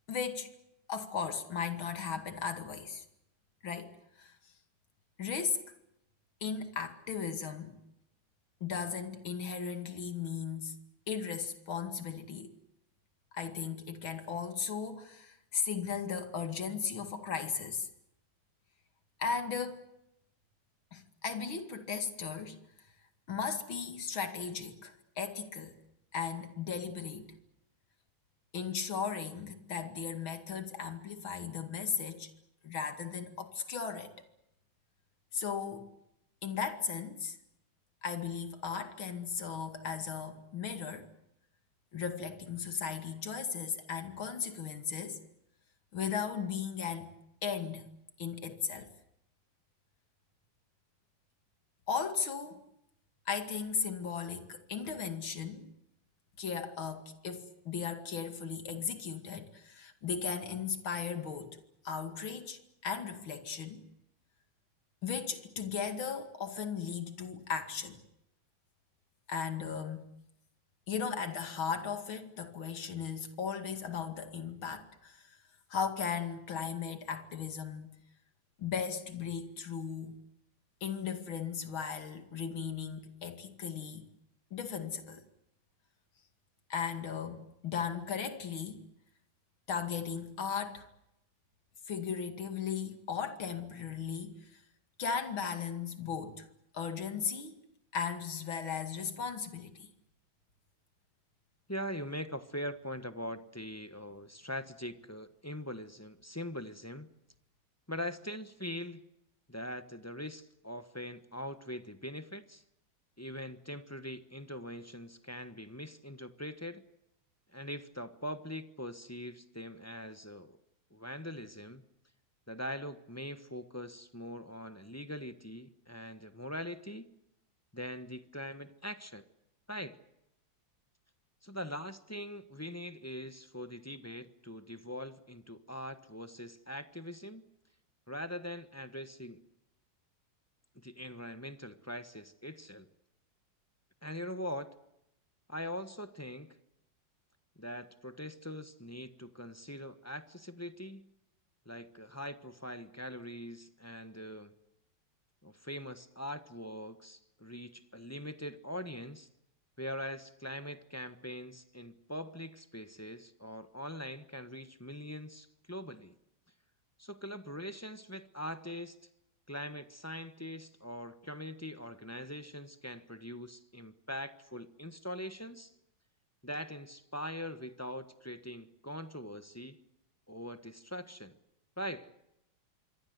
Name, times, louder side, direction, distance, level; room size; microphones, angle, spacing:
voice 1, 0.1-0.5 0.9-3.0 3.6-3.9 4.2-4.4 5.2-5.6 6.4-7.8 8.6-10.8 11.1-12.5 13.3-17.9 19.2-19.8 20.9-22.6 23.3-25.7 26.1-27.3 28.5-32.3 32.6-34.1 35.3-35.9 36.4-37.4 38.0-41.1 41.9-45.2 45.9-47.1 47.4-47.9 48.2-48.9 51.9-52.6 53.3-55.7 56.4-61.6 61.8-63.8 65.0-68.0 69.3-70.0 70.9-75.4 75.7-77.9 78.6-80.2 80.8-84.1 84.5-85.2 86.7-88.8 89.7-90.9 91.9-94.6 95.0-96.5 96.7-97.5 97.9-99.9, left 6 dB, 85° left, 3.1 m, -36 dB
voice 2, 101.7-107.1 107.9-109.0 109.5-112.6 113.2-116.8 117.5-120.6 120.9-121.8 122.5-127.1 127.7-129.2 129.7-130.0 131.4-137.4 138.1-139.4 140.7-142.9 144.0-144.7 145.5-146.6 147.6-151.1 151.6-154.5 155.4-159.3 159.8-166.1 167.0-169.0 169.5-175.7 176.4-179.8 180.3-181.3 181.8-182.1, equal, 10° left, 1.0 m, -42 dB
27.0 x 24.0 x 8.1 m
omnidirectional pair, 2.2 m